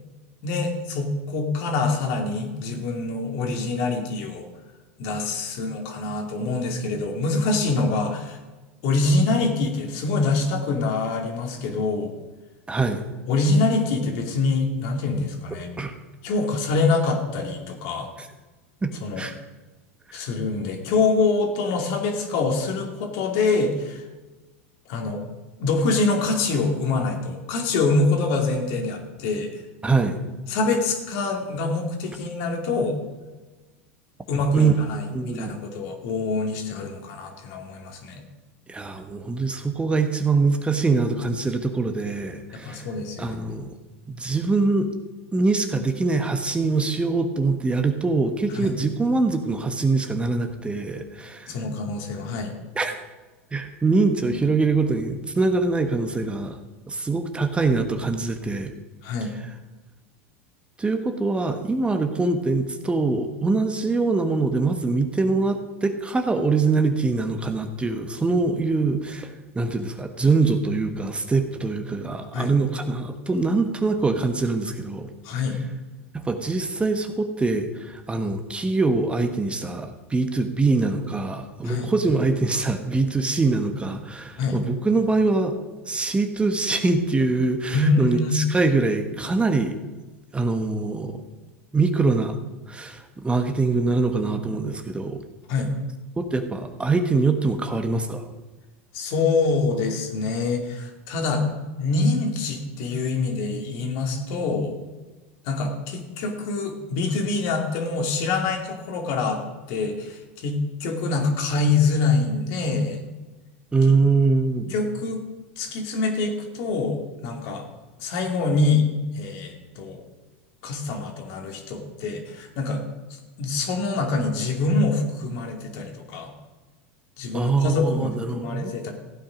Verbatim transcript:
で、そこからさらに自分のオリジナリティを出すのかなと思うんですけれど、難しいのが、オリジナリティってすごい出したくなりますけど、はい。オリジナリティって別に、なんていうんですかね、評価されなかったりとか、その、するんで、競合との差別化をすることで、あの、独自の価値を生まないと。価値を生むことが前提であって、はい。差別化が目的になると、うまくいかないみたいなことは往々にしてあるのかなっていうのは思いますね。いやー、もう本当にそこが一番難しいなと感じてるところで、やっぱそうですよね。あの、自分にしかできない発信をしようと思ってやると、結局はい。自己満足の発信にしかならなくて、その可能性は、はい。認知を広げることにつながらない可能性がすごく高いなと感じてて、はい。ということは、今あるコンテンツと同じようなものでまず見てもらってからオリジナリティなのかなっていう、そのいう、なんていうんですか、順序というか、ステップというかがはい。あるのかなと、なんとなくは感じてるんですけど、はい。やっぱ実際そこって、あの、企業を相手にした ビーツービー なのか、もう個人を相手にした ビーツーシー なのか、まあ、はい。僕の場合は シーツーシー っていううのにん。近いぐらい、かなり、あの、ミクロなマーケティングになるのかなと思うんですけど、こはい。こってやっぱ相手によっても変わりますか？そうですね。ただ、認知っていう意味で言いますと、なんか結局 ビーツービー であっても知らないところからあって、結局なんか買いづらいんで、うーん。結局突き詰めていくと、なんか最後に、えーっと、カスタマーとなる人って、なんかその中に自分も含まれてたりとか、自分の家族もああ、なるほど。含まれてた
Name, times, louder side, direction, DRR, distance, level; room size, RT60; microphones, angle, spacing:
voice 1, 0.4-4.5 5.0-8.4 8.8-12.1 13.3-15.7 16.2-18.1 19.0-19.3 20.1-24.0 24.9-25.2 25.6-29.5 30.5-33.0 34.3-38.2 42.5-43.4 48.5-48.7 51.5-52.5 59.0-59.4 72.3-72.5 75.2-75.6 81.6-81.9 84.4-84.6 87.7-88.4 95.5-95.7 98.9-101.5 101.8-104.7 105.4-109.4 109.7-113.0 113.9-114.0 114.7-115.2 115.6-117.7 118.0-118.9 119.1-120.0 120.6-122.8 123.4-126.3 127.2-128.9, left 3 dB, 60° left, 2 dB, 2.5 m, -25 dB
voice 2, 12.7-13.0 15.5-15.9 18.2-18.3 18.8-19.3 20.1-20.3 29.8-30.2 34.5-34.7 35.1-35.5 38.7-42.9 43.2-43.7 44.1-44.9 45.3-51.5 52.7-52.9 53.5-56.6 56.9-58.7 60.8-75.1 76.1-85.6 85.9-89.7 90.3-91.2 91.7-92.3 92.7-95.2 96.2-98.3 113.7-114.7 127.3-128.7, right 3 dB, 15° right, 6 dB, 1.2 m, -23 dB
15.0 x 8.7 x 5.1 m, 1.2 s
hypercardioid pair, 90°, 7 cm